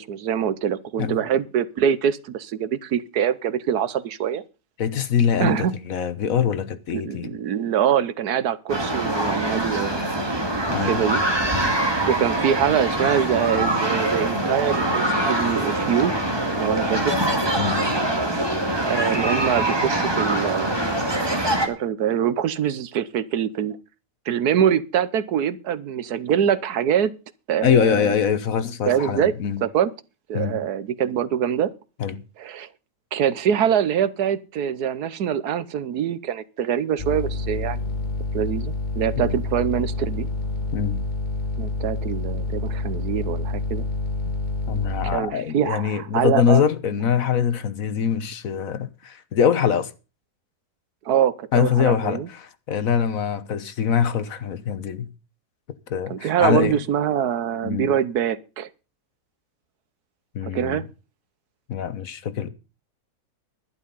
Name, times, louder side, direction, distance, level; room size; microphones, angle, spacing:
voice 1, 0.0-4.4 5.4-5.7 6.9-10.0 10.8-11.2 12.1-16.2 16.6-17.1 18.8-20.8 21.7-23.8 24.3-27.1 27.5-28.1 28.9-29.3 29.6-29.9 30.3-31.7 32.4-32.7 33.1-37.9 38.3-40.3 41.6-43.8 45.0-46.6 51.0-52.3 56.1-58.7 60.5-60.9, right 9 dB, 85° right, 1.5 m, -24 dB
voice 2, 4.8-7.3 10.7-11.0 11.5-11.8 17.6-18.0 27.6-29.6 30.3-30.6 32.0-32.2 39.2-39.4 40.7-41.0 44.7-49.9 51.5-55.1 55.9-56.8 57.6-57.9 60.3-60.8 61.7-62.5, left 7 dB, 65° left, 1.4 m, -23 dB
sound 1, 8.7-21.7, right 1 dB, 15° right, 2.3 m, -24 dB
sound 2, 37.0-45.2, left 3 dB, 30° left, 2.3 m, -28 dB
11.5 x 11.0 x 5.5 m
omnidirectional pair, 1.6 m